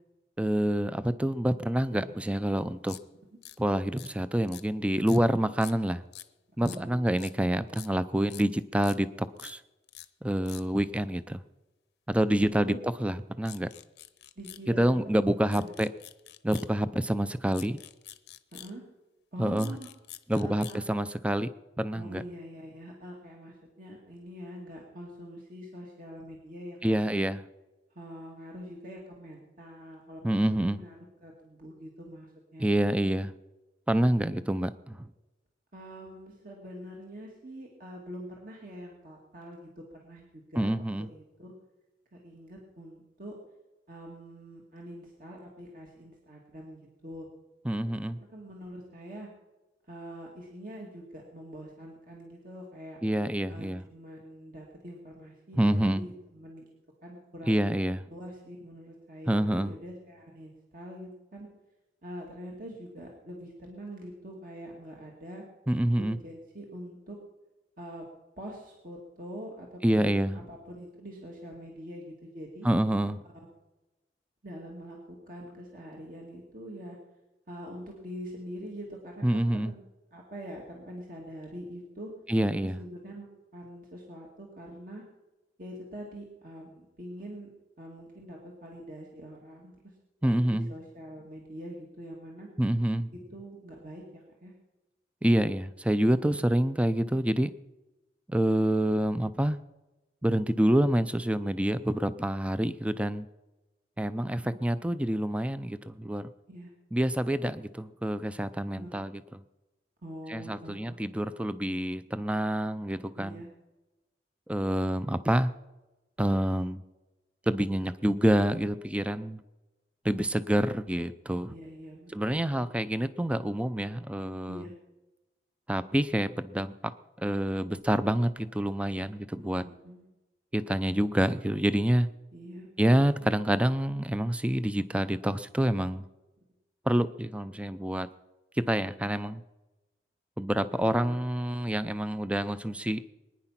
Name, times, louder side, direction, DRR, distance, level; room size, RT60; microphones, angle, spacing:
voice 1, 0.4-3.0 3.6-6.0 6.6-9.6 10.2-11.4 12.1-13.7 14.8-15.9 16.4-17.8 19.4-19.7 20.3-21.5 21.8-22.2 26.8-27.4 30.2-30.8 32.6-33.3 33.9-35.0 40.6-41.1 47.7-48.2 53.0-53.8 55.5-56.0 57.5-58.0 59.3-59.7 65.7-66.2 69.8-70.4 72.6-73.2 79.2-79.7 82.3-82.8 90.2-90.7 92.6-93.1 95.2-97.5 98.3-99.6 100.2-103.3 104.0-106.3 106.9-109.1 110.3-113.4 114.5-115.5 116.2-116.8 117.5-119.4 120.0-121.5 122.1-124.6 125.7-126.9 127.2-129.6 130.5-132.1 132.8-136.0 136.9-138.1 138.6-139.4 140.4-143.0, right 1 dB, 5° right, 13 dB, 0.5 m, -27 dB
sound 1, 2.9-3.0 3.4-3.6 4.0-4.1 4.4-4.6 5.1-5.2 5.6-5.8 6.1-6.3 6.7-6.8 7.2-7.3 7.8-7.9 8.3-8.4 8.8-9.0 9.4-9.5 9.9-10.1 10.5-10.6 13.5-14.6 15.5-16.7 17.5-18.7 19.5-20.8, left 14 dB, 70° left, 0.8 m, -46 dB
voice 2, 6.6-7.0 12.4-12.8 14.4-15.0 15.3-15.7 18.5-18.8 19.3-19.9 20.3-20.8 21.9-27.2 27.9-31.0 31.2-32.8 35.7-40.7 41.0-41.5 42.1-43.3 43.9-47.3 48.0-49.3 49.9-53.0 53.5-56.6 57.0-57.6 58.1-61.5 62.0-65.4 66.0-67.2 67.8-68.1 68.4-72.7 74.4-77.0 77.5-79.8 80.1-82.1 82.6-83.3 83.5-85.0 85.6-87.5 87.8-89.7 90.2-92.5 93.3-94.5 96.3-96.4 104.4-104.6 106.5-106.7 108.8-108.9 110.0-111.0 113.2-113.5 121.5-122.7 124.5-124.7 129.4-130.1 132.3-132.7 140.8-141.2, equal, 50° right, -1 dB, 2.3 m, -44 dB
23.0 x 9.9 x 5.9 m, 1.1 s
head